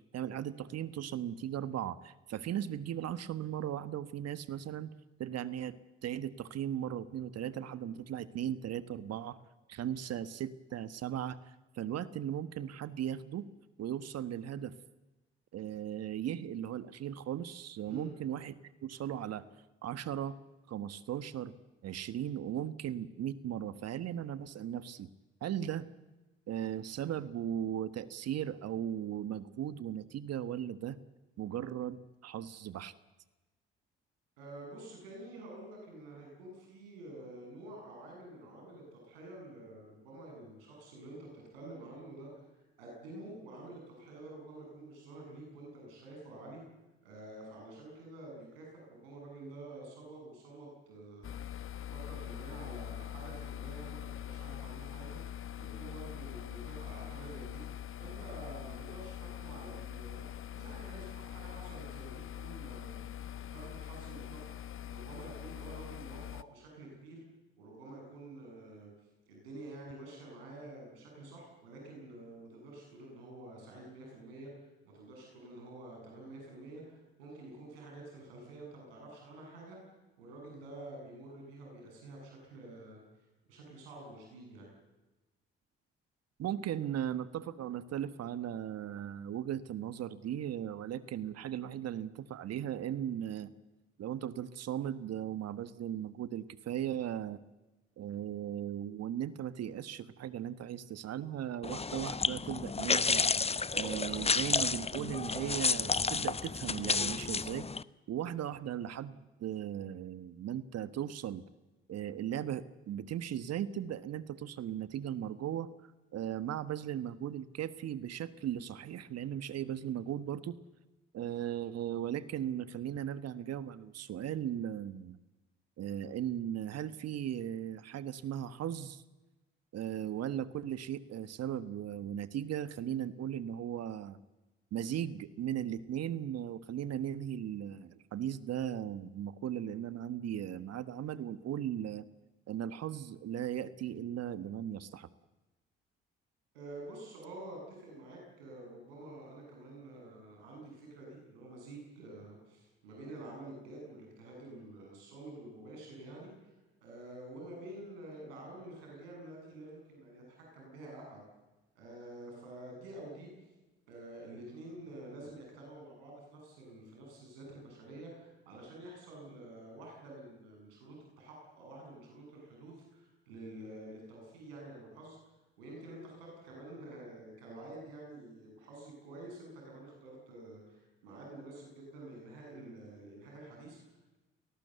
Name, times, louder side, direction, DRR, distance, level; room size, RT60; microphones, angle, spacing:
voice 1, 0.1-4.9 5.2-5.8 6.0-9.4 9.7-11.4 11.7-13.5 13.8-14.7 15.5-18.5 18.8-19.4 19.8-20.4 20.7-21.5 21.8-25.1 25.4-25.9 26.5-31.0 31.4-32.9 86.4-93.5 94.0-97.4 98.0-103.2 103.7-107.7 108.1-111.4 111.9-115.7 116.1-120.6 121.1-125.2 125.8-129.0 129.7-134.2 134.7-142.0 142.5-145.1, right 10 dB, 60° right, 13 dB, 1.4 m, -37 dB
voice 2, 34.4-46.6 47.0-63.2 63.4-64.5 64.9-67.2 67.6-68.9 69.3-84.7 146.5-161.3 161.7-163.3 163.9-175.2 175.6-184.2, right 2 dB, 85° right, 0 dB, 8.0 m, -49 dB
sound 1, 51.2-66.4, left 10 dB, 45° left, 0.9 m, -43 dB
sound 2, 101.6-107.8, left 4 dB, 20° left, 0.8 m, -31 dB
29.0 x 19.0 x 8.1 m, 1.1 s
hypercardioid pair, 45°, 29 cm